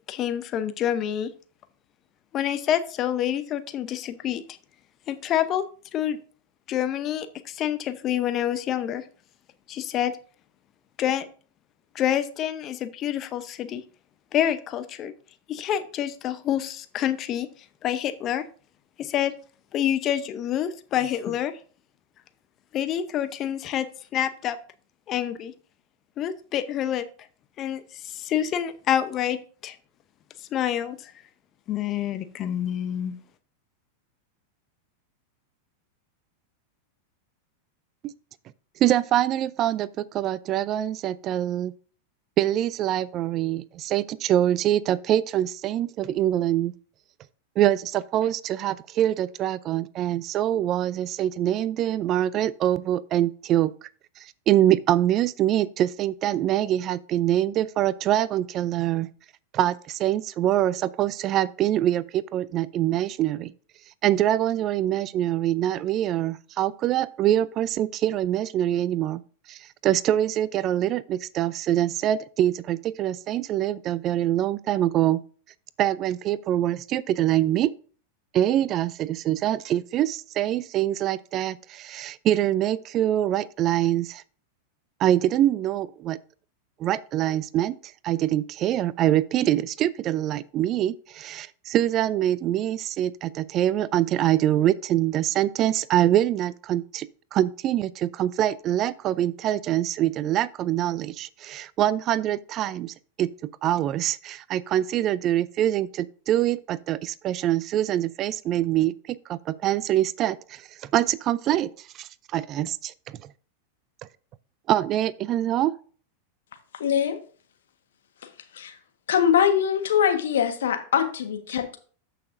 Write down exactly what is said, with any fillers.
came from Germany. When I said so, Lady Thornton disagreed. I've traveled through Germany extensively when I was younger, she said. Dre- Dresden is a beautiful city, very cultured. You can't judge the whole country by Hitler. I said, but you judge Ruth by Hitler? Lady Thornton's head snapped up, angry. Ruth bit her lip, and Susan outright smiled. 네, 리카님. Susan finally found a book about dragons at the Billy's Library. Saint George, the patron saint of England, was supposed to have killed a dragon, and so was a saint named Margaret of Antioch. It amused me to think that Maggie had been named for a dragon killer. But saints were supposed to have been real people, not imaginary. And dragons were imaginary, not real. How could a real person kill imaginary anymore? The stories get a little mixed up, Susan said. These particular saints lived a very long time ago, back when people were stupid like me. Ada, said Susan, if you say things like that, it'll make you write lines. I didn't know what right lines meant. I didn't care. I repeated, stupid like me. Susan made me sit at the table until I'd written the sentence. I will not cont- continue to conflate lack of intelligence with lack of knowledge. One hundred times. It took hours. I considered refusing to do it, but the expression on Susan's face made me pick up a pencil instead. What's conflate? I asked. 어, 네, 현서. 네. Combining two ideas that ought to be kept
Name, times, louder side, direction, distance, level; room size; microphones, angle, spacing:
voice 1, 0.1-1.3 2.3-4.4 5.1-5.6 5.9-6.2 6.7-9.0 9.7-10.2 11.0-11.3 11.9-13.8 14.3-15.1 15.5-17.5 17.8-18.4 19.0-19.3 19.7-21.5 22.7-24.6 25.1-25.5 26.2-27.0 27.6-29.8 30.5-31.1 31.7-33.2, left 10 dB, 35° left, 0.7 m, -27 dB
voice 2, 38.8-41.7 42.4-46.7 47.6-53.7 54.5-59.1 59.5-63.5 64.0-69.2 69.5-75.2 75.8-77.7 78.3-84.2 85.0-86.2 86.8-87.8 88.0-103.3 103.6-111.7 111.9-113.2 114.7-115.7, right 12 dB, 40° right, 0.4 m, -24 dB
voice 3, 116.8-117.2 118.6-118.7 119.1-121.8, left 8 dB, 70° left, 1.4 m, -22 dB
13.0 x 5.8 x 2.6 m
figure-of-eight pair, 95°, 0 cm